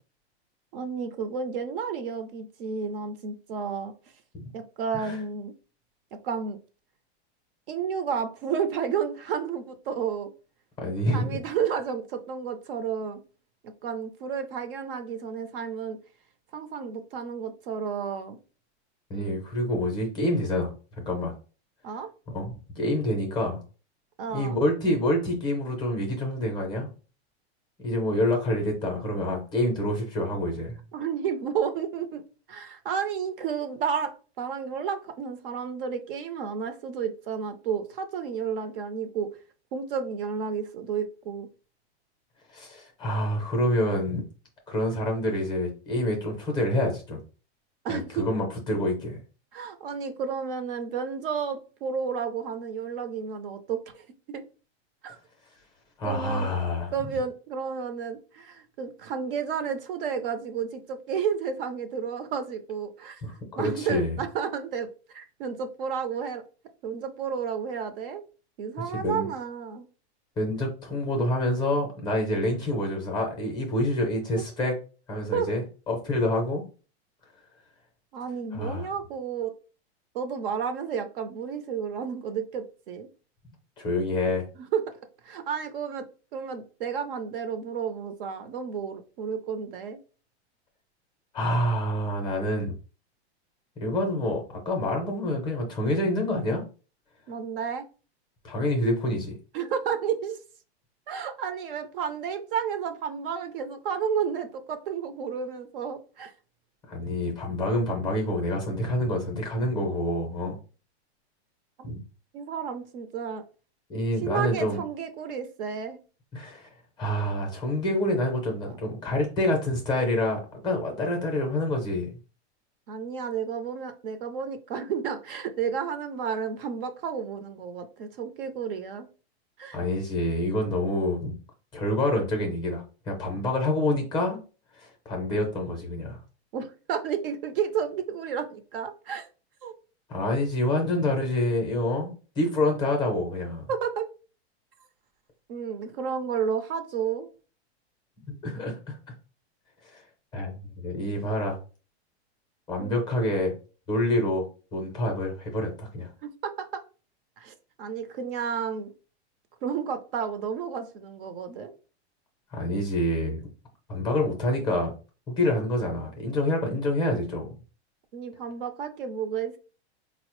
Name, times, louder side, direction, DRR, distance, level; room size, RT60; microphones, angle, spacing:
voice 1, 0.7-3.9 4.5-5.5 6.2-6.6 7.7-10.3 11.1-13.2 13.8-16.0 16.5-18.4 21.8-22.1 24.2-24.5 30.9-32.2 32.5-39.3 39.7-41.5 47.8-48.3 49.5-54.4 55.0-55.2 56.0-56.5 56.9-63.2 63.6-66.4 66.8-68.2 68.6-69.9 75.3-75.5 78.1-79.5 80.1-83.1 84.6-84.9 85.2-86.0 86.3-90.0 97.3-97.9 99.5-100.4 101.1-106.3 111.8-111.9 112.3-113.4 114.2-116.0 118.7-118.8 122.9-129.1 129.6-129.8 136.5-139.3 139.6-139.7 143.7-144.1 145.5-147.3 152.8-153.0 156.2-156.3 156.6-156.8 157.4-158.9 159.6-161.7 168.1-169.6, right 7 dB, 55° right, 8 dB, 0.5 m, -31 dB
voice 2, 10.8-11.4 19.1-20.7 21.1-21.3 22.3-23.6 24.3-26.9 27.8-30.8 42.5-44.2 44.7-47.2 47.9-49.2 56.0-57.1 63.2-64.2 68.9-69.3 70.4-74.7 75.1-76.6 78.5-78.9 83.8-84.4 91.3-92.7 93.8-96.6 98.4-99.4 106.9-110.6 111.8-112.0 113.9-114.8 116.3-116.7 117.0-122.1 129.7-131.3 131.7-134.4 134.8-136.2 140.1-143.6 148.4-149.0 149.9-150.0 150.3-150.5 150.8-151.6 152.7-153.5 153.9-154.5 154.7-156.1 162.5-163.4 163.9-164.9 165.3-167.5, left 1 dB, 15° left, 2 dB, 0.5 m, -27 dB
4.0 x 2.0 x 3.0 m, 0.36 s
supercardioid pair, 155°, 33 cm